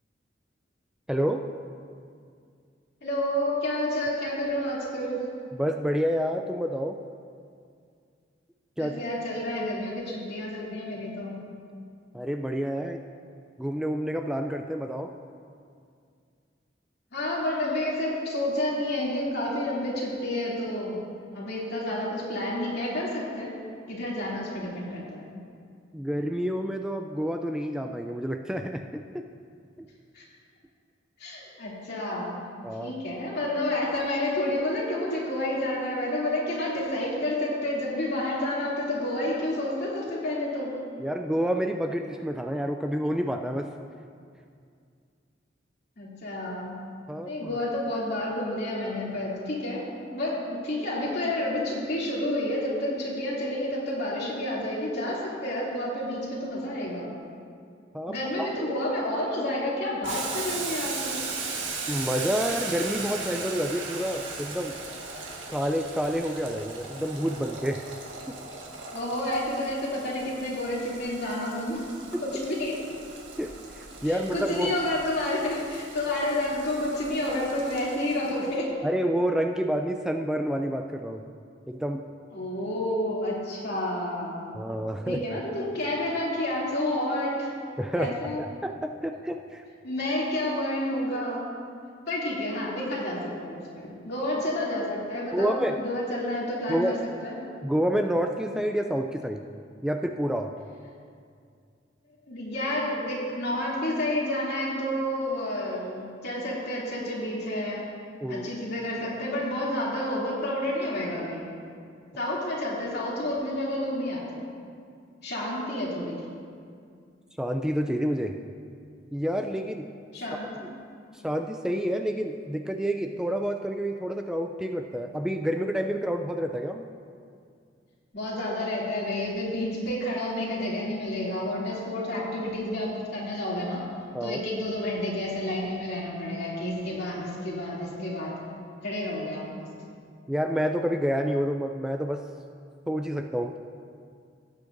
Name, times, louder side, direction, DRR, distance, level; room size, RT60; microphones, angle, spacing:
voice 1, 1.1-1.4 5.5-7.0 8.8-8.9 12.1-13.0 13.6-15.1 25.9-29.3 32.6-32.9 41.0-43.7 47.1-47.5 57.9-58.5 61.9-64.7 65.5-67.8 68.3-68.4 72.1-72.2 73.4-74.7 78.8-81.2 81.7-82.0 84.5-85.2 87.8-89.6 95.3-95.8 96.7-97.0 97.6-99.4 99.8-100.5 108.2-108.5 117.4-118.4 119.1-119.9 121.2-126.9 134.1-134.4 140.3-142.2 142.9-143.6, equal, 5° right, 4 dB, 0.3 m, -28 dB
voice 2, 3.0-5.2 8.8-11.3 17.1-21.1 21.3-23.5 23.9-25.2 30.1-30.2 31.2-32.4 32.8-40.8 46.0-46.8 47.3-49.8 50.1-57.1 58.1-61.2 68.9-71.8 72.1-72.7 74.0-78.7 82.3-84.5 85.1-87.5 88.0-88.4 89.8-91.4 92.1-96.9 97.2-97.3 102.3-107.8 108.3-111.5 112.2-114.4 115.2-116.2 120.1-120.7 128.1-133.8 134.2-138.4 138.8-139.7, left 1 dB, 60° left, -6 dB, 2.8 m, -30 dB
Boiling, 60.0-78.5, right 4 dB, 80° right, 1.7 m, -38 dB
17.5 x 8.7 x 2.6 m, 2.3 s
head